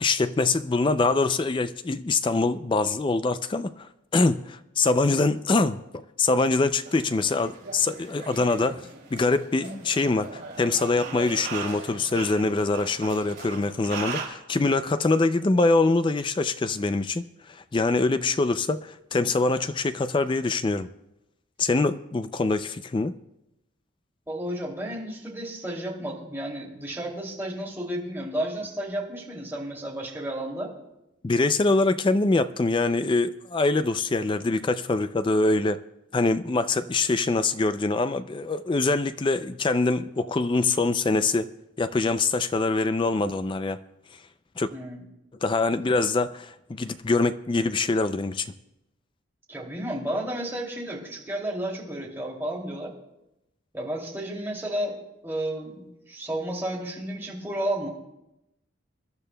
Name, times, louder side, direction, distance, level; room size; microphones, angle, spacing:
voice 1, 0.0-20.9 21.6-23.1 31.2-35.8 36.1-41.5 41.8-43.8 44.6-44.7 45.4-48.5, left 3 dB, 25° left, 0.3 m, -24 dB
sound 1, 6.8-14.3, right 4 dB, 55° right, 2.8 m, -39 dB
voice 2, 24.3-30.7 44.7-45.0 49.5-52.9 53.7-57.9, right 1 dB, 10° right, 2.5 m, -32 dB
26.0 x 12.0 x 2.2 m
head